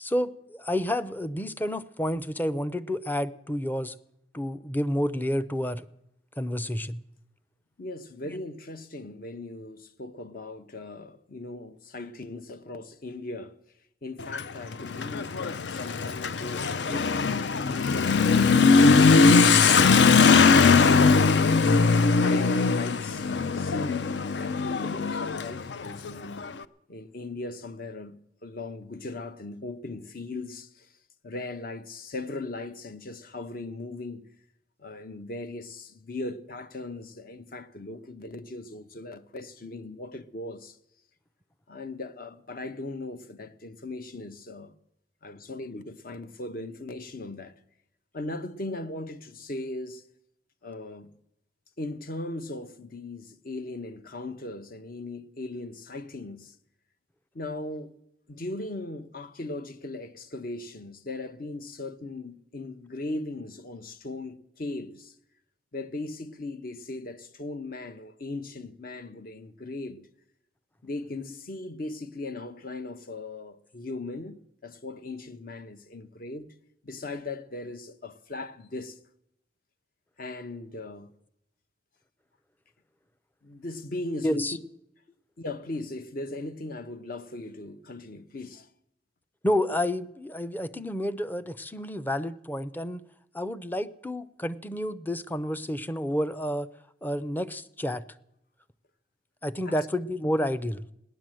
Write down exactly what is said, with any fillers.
So I have uh, these kind of points which I wanted to add to yours to give more layer to our conversation. Yes, very interesting when you spoke about uh, you know sightings across India. In fact, I believe uh, some time ago lights uh, seen at different altitudes in India, somewhere a- along Gujarat, in open fields, rare lights, several lights, and just hovering, moving uh, in various weird patterns. In fact, the local villagers also were questioning what it was, and uh, but I don't know if that information is. Uh, I was not able to find further information on that. Another thing I wanted to say is, uh, in terms of these alien encounters and alien alien sightings. Now, during archaeological excavations, there have been certain engravings on stone caves where basically they say that stone man or ancient man would have engraved. They can see basically an outline of a human. That's what ancient man is engraved. Beside that, there is a flat disc, and uh, this being is Yes. looking. Yeah, please, if there's anything, I would love for you to continue, please. No, I, I, I think you made an extremely valid point, and I would like to continue this conversation over a, a next chat. I think that would be more ideal.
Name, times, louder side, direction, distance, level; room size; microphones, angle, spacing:
voice 1, 0.0-3.9 4.3-5.8 6.4-7.0 84.2-84.6 89.4-93.0 93.3-96.7 97.0-98.0 99.4-100.8, left 1 dB, 10° left, 0.5 m, -30 dB
voice 2, 7.8-13.6 14.0-17.1 17.6-20.1 20.5-23.3 23.6-24.1 24.4-26.4 26.9-30.9 31.2-34.3 34.8-40.8 41.7-44.7 45.2-47.5 48.1-50.1 50.6-51.1 51.8-56.5 57.3-58.0 58.3-65.1 65.7-70.1 70.8-76.5 76.8-79.0 80.2-81.1 83.4-84.6 85.4-88.7 99.6-99.8, left 2 dB, 50° left, 0.9 m, -38 dB
Motorcycle / Accelerating revving vroom, 14.2-26.5, left 4 dB, 70° left, 0.6 m, -21 dB
17.0 x 10.5 x 7.6 m
head